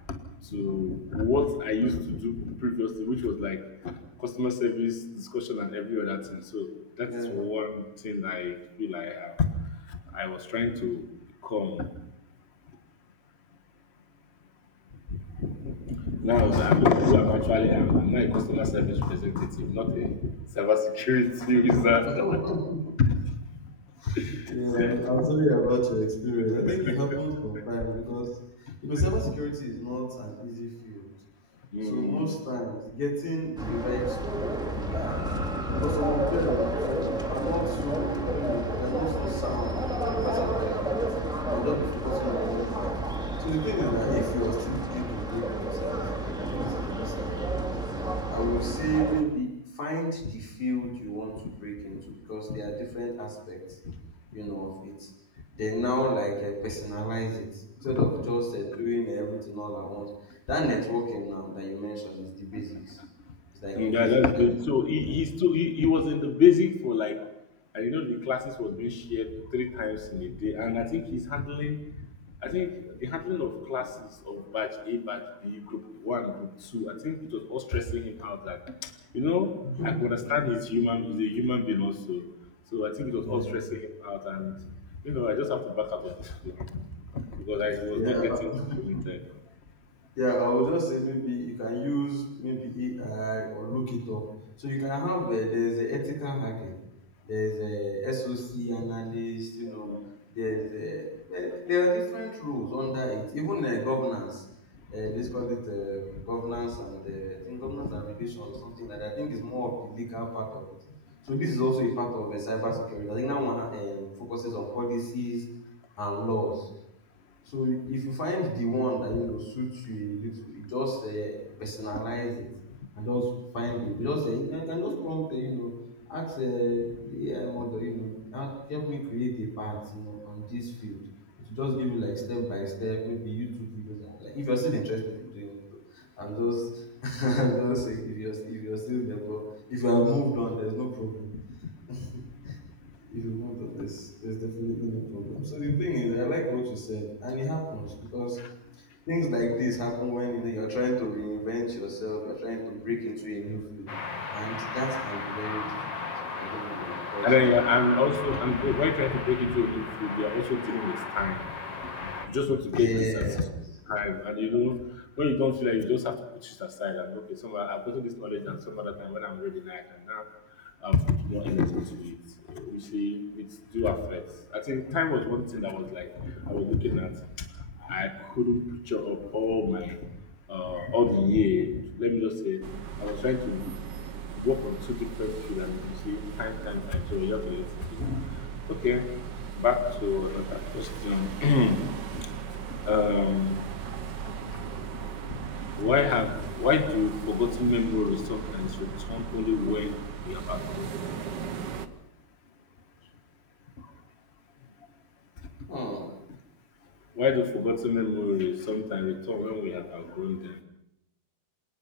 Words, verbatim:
to what I used to do previously, which was like customer service discussion and every other thing. So that is Yeah. one thing I feel I have. I was trying to become. Now that I'm, who I'm actually am, I'm not a customer service representative, not a cybersecurity wizard. Yeah, I'm sorry about your experience. I think it happened from time because you know cybersecurity is not an easy field. So most Mm, times getting the right support and because some of them are not so maybe they're not so sound as an adult. They'll just be focusing on one part. So the thing is that if you're still looking to break yourself as a person, I would say maybe find the field you want to break into because there are different aspects, you know, of it. Then now like uh, personalize it instead of just uh, doing everything all at once. That networking now that you mentioned is the basics. It's like the mm, yeah, basics. that's Like good. So he, he still he, he was in the basic for like, and you know the classes was being shared three times in a day, and I think he's handling, I think the handling of classes of batch A, batch B, group one, group two. I think it was all stressing him out that, you know, I could understand he's human, he's a human being also. So I think it was all yeah, stressing him out, and you know, I just have to back up on this plan because I was not getting yeah. implemented. Yeah, I would just say maybe you can use maybe A I or look it up. So you can have uh, there's a ethical hacking, there's a S O C analyst, you know, there's a, there, there are different rules under it, even uh, governance. Uh, let's call it uh, governance and uh, I think governance navigation or something like that. I think it's more of the legal part of it. So this is also a part of uh, cyber security. I think that one um, focuses on policies and laws. So if you find the one that you know suits you a little bit, just uh, personalize it and just find it. Just uh, you can you can just prompt, uh, you know, ask uh, the A I model, you know, help help me create a part, you know, on this field. To just give you like step by step, maybe YouTube videos. And, like if you're still interested in doing it, though. I'm just, I'm just saying if you're if you're still there, but if you have moved on, there's no problem. If you want of this, there's definitely no problem. So the thing is, I like what you said, and it happens because things like this happen when you know you're trying to reinvent yourself, you're trying to break into a new field, and that can be very difficult. It can really be And because then, yeah, and also, and when you're trying to break into a new field, you're also dealing with time. You just want to get this at yeah, time, and you know, when you don't feel like you just have to put it aside and okay, some I've gotten this knowledge, and some other time when I'm ready now, I can now um, put more energy to it. We see it do affect. I think time was one thing that was like I was looking at. I couldn't picture up all my uh, all the year. Let me just say, I was trying to work on two different fields, and you see time, time, time. So you have to let it go. Okay, back to another question. um, why have why do forgotten memories sometimes return only when we are back? hmm. Why do forgotten memories sometimes return when we have outgrown them?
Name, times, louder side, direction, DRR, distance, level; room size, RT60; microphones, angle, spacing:
voice 1, 0.5-3.9 4.2-6.7 7.0-9.5 9.9-11.0 11.4-11.9 15.1-20.3 20.5-22.3 23.1-23.2 24.0-25.3 26.6-26.8 31.7-32.4 34.8-34.9 35.2-35.8 44.1-44.2 52.1-52.2 52.5-52.6 58.0-58.1 63.0-63.1 63.7-67.1 67.7-71.8 72.4-79.5 79.8-82.2 82.7-84.5 85.0-86.8 87.1-89.2 99.7-100.0 105.1-105.4 107.8-108.0 142.0-142.1 142.4-142.5 157.2-161.4 162.2-163.5 163.9-164.7 165.2-170.3 170.8-172.2 172.5-173.5 173.7-174.2 174.5-177.1 177.8-180.0 180.5-182.7 183.0-183.6 184.4-188.2 188.7-189.0 189.6-191.8 192.8-193.7 194.4-194.5 195.3-195.4 195.8-200.0 200.2-201.1 207.2-210.6, left 5 dB, 35° left, 7 dB, 1.1 m, -28 dB
voice 2, 7.0-7.5 16.4-16.8 22.2-22.9 24.0-28.4 28.8-31.1 31.8-34.2 34.5-35.2 35.7-41.1 41.5-42.9 43.4-47.5 48.3-49.5 49.7-52.0 52.3-53.8 54.3-55.1 55.6-60.1 60.5-63.0 63.6-64.4 79.6-79.9 83.2-83.7 87.9-89.1 90.2-94.2 94.6-96.7 97.2-99.9 100.3-104.4 104.9-110.6 111.2-115.5 116.0-116.7 117.5-122.5 122.9-125.8 126.1-131.0 131.5-135.6 135.9-139.4 139.7-141.3 141.9-142.2 142.5-142.6 143.1-148.4 149.1-153.9 154.3-157.3 162.7-163.4 192.1-192.2 195.4-195.5 205.7-206.1, equal, 75° left, -1 dB, 6.8 m, -31 dB
sound 1, 33.6-49.2, right 1 dB, ahead, 1.8 m, -31 dB
sound 2, 153.9-162.3, left 5 dB, 50° left, 3.1 m, -36 dB
sound 3, 182.6-201.9, right 7 dB, 80° right, 0.9 m, -37 dB
27.0 x 19.0 x 5.9 m, 0.80 s
omnidirectional pair, 3.5 m